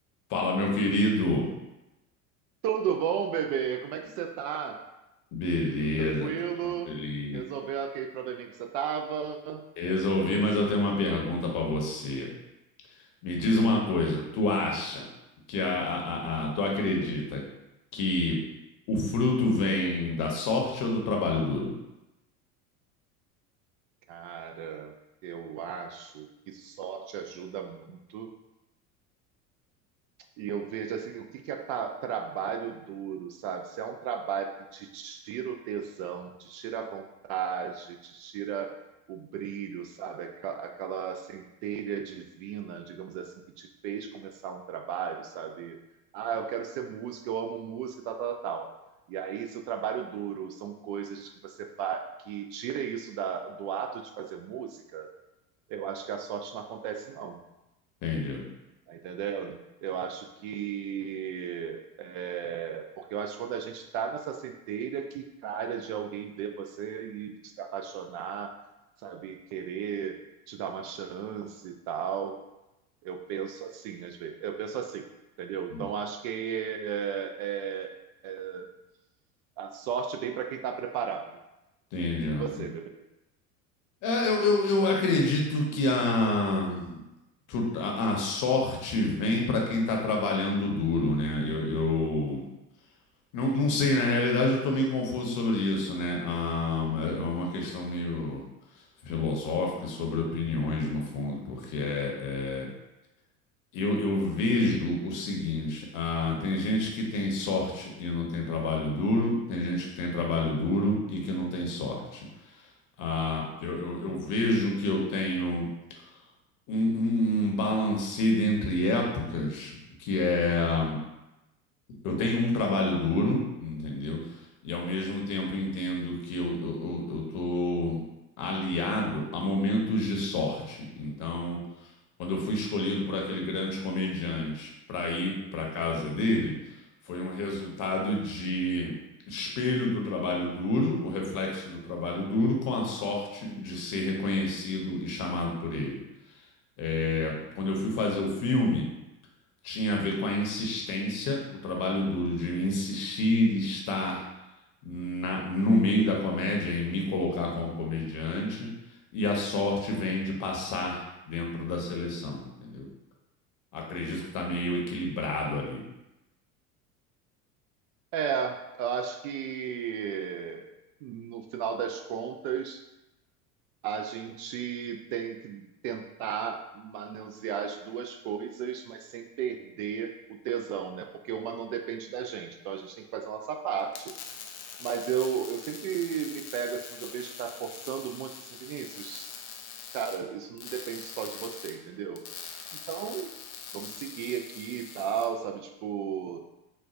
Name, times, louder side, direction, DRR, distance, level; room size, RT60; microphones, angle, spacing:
voice 1, 0.3-1.5 5.3-6.3 6.6-7.4 9.8-12.3 13.2-15.1 15.5-17.4 17.9-18.4 18.9-21.7 58.0-58.4 75.7-75.8 81.9-82.7 84.0-87.0 87.5-92.4 93.3-98.4 99.0-102.7 103.7-112.3 113.0-115.7 116.7-121.0 121.9-124.2 124.6-128.0 128.4-131.6 132.2-136.5 137.1-138.9 139.3-146.0 146.8-148.9 149.6-154.2 154.8-158.7 159.1-162.9 163.7-165.8, left 2 dB, 45° left, 0 dB, 0.9 m, -28 dB
voice 2, 2.6-4.8 5.8-6.9 7.3-9.6 13.6-14.0 24.1-24.9 25.2-28.3 30.4-38.7 39.1-45.8 46.1-48.7 49.1-55.1 55.7-57.4 58.9-68.5 69.0-70.2 70.5-72.4 73.0-75.1 75.4-77.9 78.2-78.6 79.6-81.3 82.3-83.0 143.5-143.9 168.1-170.7 171.0-172.8 173.8-184.1 184.8-189.3 189.9-192.2 192.9-193.3 193.7-196.4, right 8 dB, 55° right, 5 dB, 0.4 m, -34 dB
Weld Metal Shock Electric, 183.8-195.3, left 6 dB, 90° left, 0.5 m, -44 dB
4.3 x 2.2 x 2.4 m, 0.95 s
hypercardioid pair, 85°, 43 cm